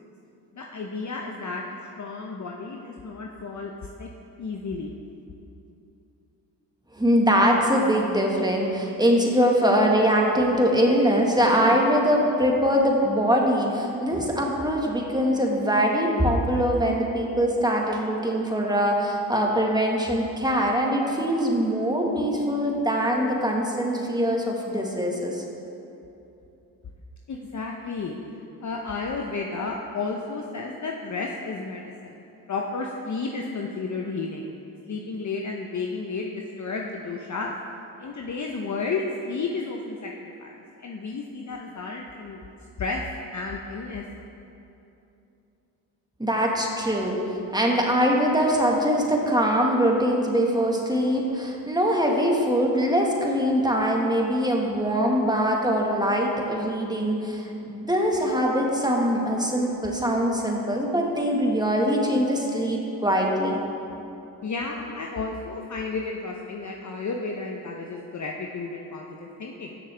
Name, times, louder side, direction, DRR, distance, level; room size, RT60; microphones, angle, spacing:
voice 1, 0.6-4.1 4.4-4.9 27.3-28.2 28.6-32.2 32.5-34.5 34.9-37.5 38.0-42.4 42.8-43.0 43.3-44.0 64.4-69.8, left 4 dB, 40° left, 0 dB, 0.9 m, -32 dB
voice 2, 6.9-25.4 46.2-47.2 47.5-63.6, equal, 10° right, -1 dB, 1.7 m, -23 dB
15.5 x 6.5 x 3.4 m, 2.8 s
supercardioid pair, 55°, 43 cm